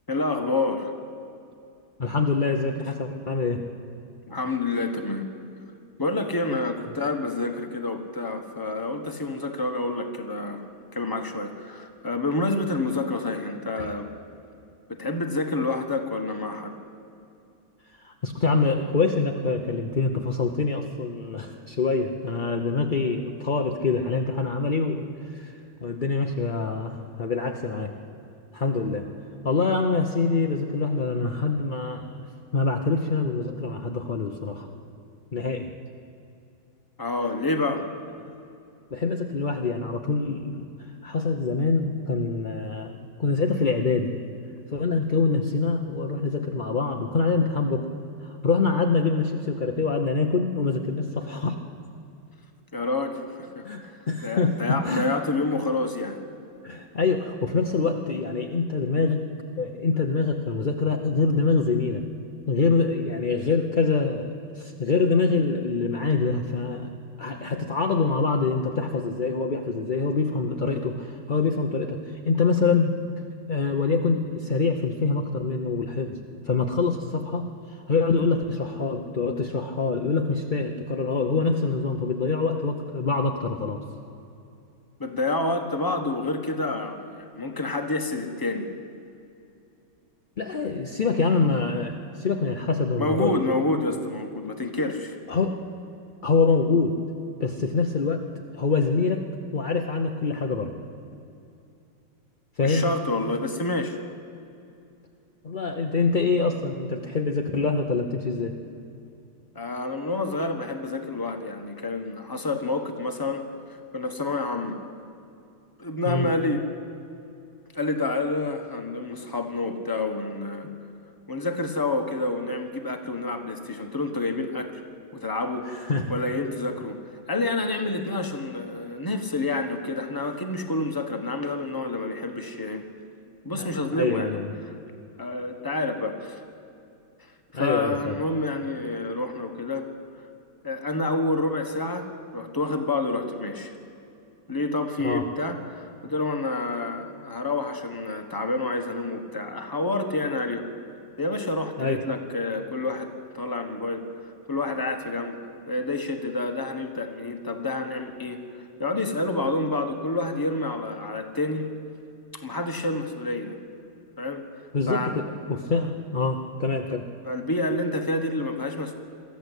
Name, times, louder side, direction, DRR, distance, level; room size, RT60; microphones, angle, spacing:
voice 1, 0.1-0.9 4.3-5.3 6.0-10.6 10.9-14.1 14.9-16.7 37.0-37.9 52.7-54.0 54.2-56.2 85.0-88.7 93.0-95.2 102.6-104.0 109.5-113.4 113.7-114.8 115.8-116.6 117.7-120.7 121.3-124.8 125.1-127.0 127.3-132.9 133.4-134.4 134.7-134.8 135.2-136.4 137.5-139.9 140.6-143.7 144.5-150.7 151.2-155.4 155.7-161.7 162.3-163.6 164.2-164.4 164.9-165.1 167.2-168.9, left 2 dB, 15° left, 5 dB, 1.1 m, -28 dB
voice 2, 2.0-3.6 13.8-13.9 18.0-27.9 28.5-29.1 29.4-34.7 35.3-35.7 37.7-37.8 38.9-44.1 44.7-47.9 48.2-51.6 53.6-55.1 56.6-59.2 59.6-62.0 62.5-64.3 64.5-66.9 67.2-72.9 73.5-76.2 76.5-83.8 90.4-93.4 95.3-95.6 96.2-96.9 97.4-98.2 98.5-99.2 99.5-100.7 102.6-102.8 105.4-108.6 116.1-116.3 125.7-126.1 133.5-134.5 137.5-138.2 145.0-145.2 151.8-152.0 164.7-167.1, left 4 dB, 45° left, 3 dB, 0.6 m, -25 dB
23.0 x 14.0 x 8.2 m, 2.6 s
omnidirectional pair, 2.1 m